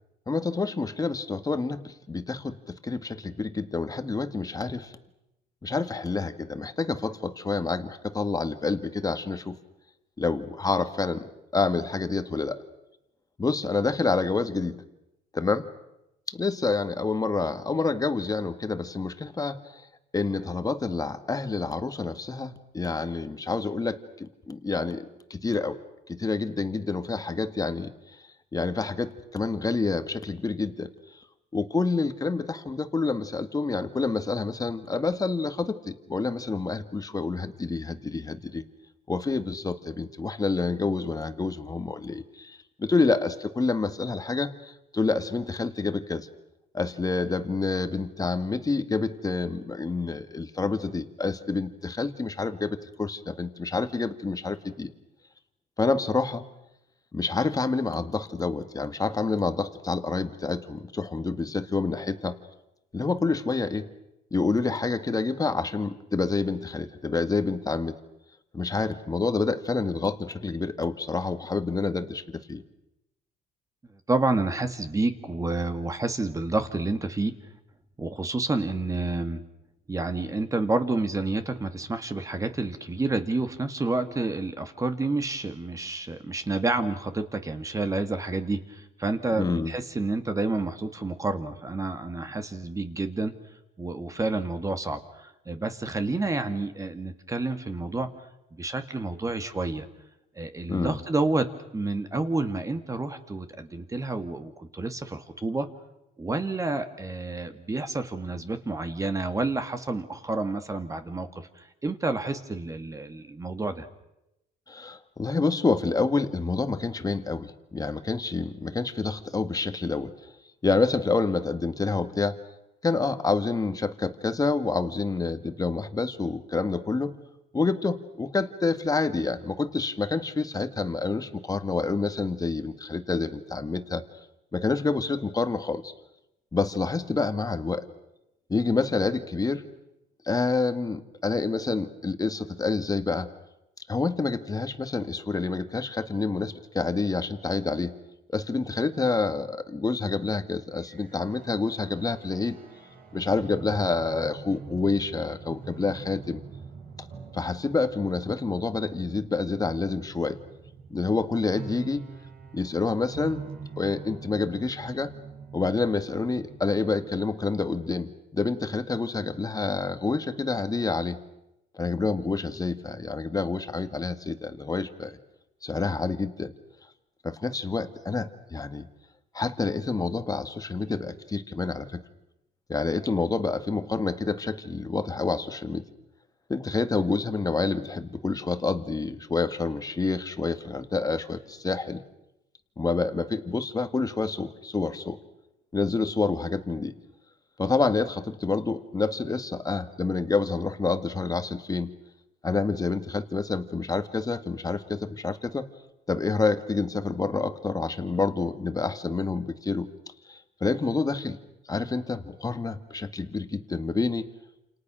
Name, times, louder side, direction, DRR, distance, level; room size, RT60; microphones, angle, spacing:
voice 1, 0.3-4.9 5.6-9.6 10.2-12.6 13.4-14.8 15.3-15.7 16.3-19.9 20.1-25.8 26.1-27.9 28.5-31.2 31.5-38.6 39.1-46.3 46.7-54.9 55.8-56.4 57.1-62.4 62.9-63.9 64.3-68.0 68.5-72.6 89.4-89.7 100.7-101.0 114.7-120.1 120.6-122.4 122.8-127.2 127.5-134.0 134.5-135.9 136.5-137.9 138.5-139.6 140.3-143.3 143.9-147.9 148.3-152.6 153.1-156.4 157.3-160.4 160.9-162.1 162.5-163.5 163.8-165.2 165.5-171.2 171.7-175.2 175.6-176.5 177.2-178.9 179.3-182.0 182.7-185.8 186.5-192.0 192.8-195.2 195.7-196.9 197.6-201.9 202.4-205.7 206.1-209.9 210.3-211.4 211.7-214.3, left 4 dB, 20° left, 9 dB, 1.9 m, -28 dB
voice 2, 74.1-77.3 78.0-79.4 79.9-93.3 93.8-98.1 98.5-99.9 100.4-101.5 101.7-105.7 106.2-113.9, right 2 dB, 20° right, 8 dB, 2.0 m, -29 dB
sound 1, 150.7-167.2, right 5 dB, 60° right, 7.5 m, -44 dB
29.0 x 28.5 x 6.3 m, 0.89 s
cardioid pair, 110°, 17 cm